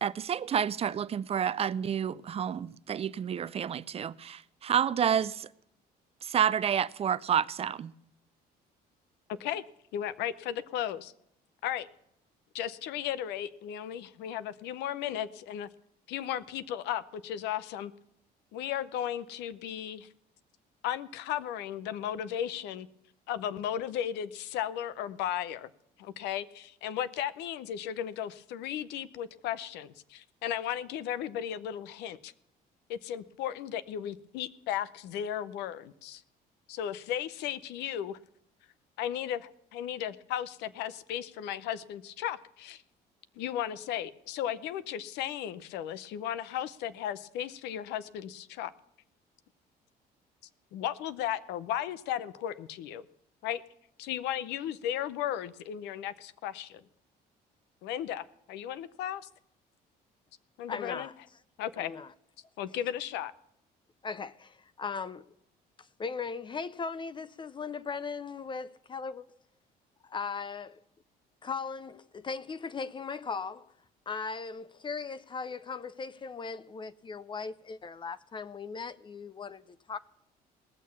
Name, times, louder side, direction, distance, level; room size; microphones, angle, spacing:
voice 1, 0.0-5.5 6.2-7.9, right 8 dB, 35° right, 0.4 m, -29 dB
voice 2, 9.3-9.6 9.9-11.1 11.6-11.9 12.5-15.7 16.1-17.9 18.5-20.1 20.8-22.9 23.3-25.7 26.0-32.3 32.9-36.2 36.7-38.2 39.0-42.8 43.4-48.7 50.7-53.0 53.4-53.6 54.0-56.8 57.8-59.2 60.6-61.1 61.6-61.9 62.6-63.3, left 10 dB, 85° left, 0.7 m, -35 dB
voice 3, 60.7-61.1 61.8-62.1 64.0-65.3 65.8-69.2 70.0-70.8 71.4-73.7 74.1-79.6 79.9-80.0, left 5 dB, 30° left, 0.4 m, -38 dB
18.5 x 6.5 x 7.0 m
cardioid pair, 110°, 17 cm